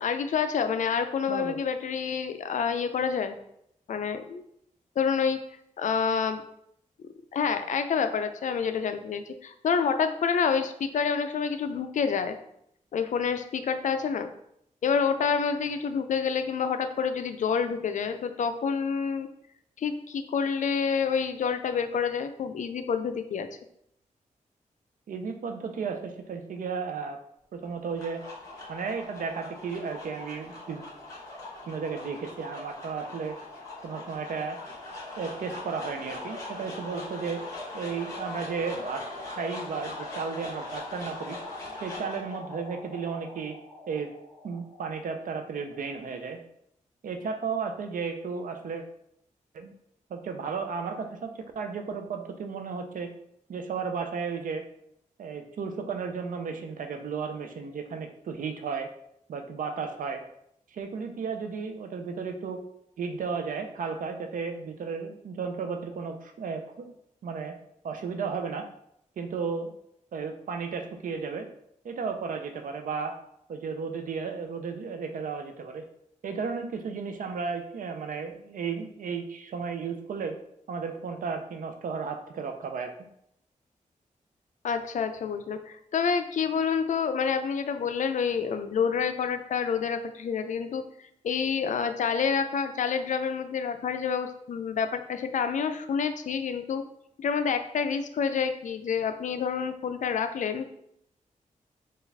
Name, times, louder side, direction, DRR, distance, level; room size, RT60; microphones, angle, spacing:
voice 1, 0.0-3.4 3.9-4.4 5.0-5.4 5.8-6.4 7.3-12.4 12.9-14.3 14.8-19.3 19.8-23.5 84.6-90.8 91.2-96.8 97.2-100.7, left 6 dB, 65° left, 8 dB, 0.4 m, -28 dB
voice 2, 1.3-1.6 25.1-27.2 27.5-28.2 28.7-30.8 31.7-33.4 33.8-34.6 35.2-37.4 37.7-41.4 41.7-43.6 43.9-44.1 44.4-46.4 47.0-48.8 49.5-49.7 50.1-53.1 53.5-54.6 55.2-58.9 59.3-60.2 60.7-62.6 63.0-66.9 67.2-67.5 67.8-68.7 69.2-69.7 70.1-71.5 71.8-73.1 73.5-75.8 76.2-80.4 80.7-82.9, right 5 dB, 75° right, 6 dB, 0.5 m, -34 dB
Alien Ship, 27.6-46.0, left 2 dB, 25° left, 1.3 m, -41 dB
4.7 x 2.4 x 3.3 m, 0.74 s
wide cardioid pair, 125°, 14 cm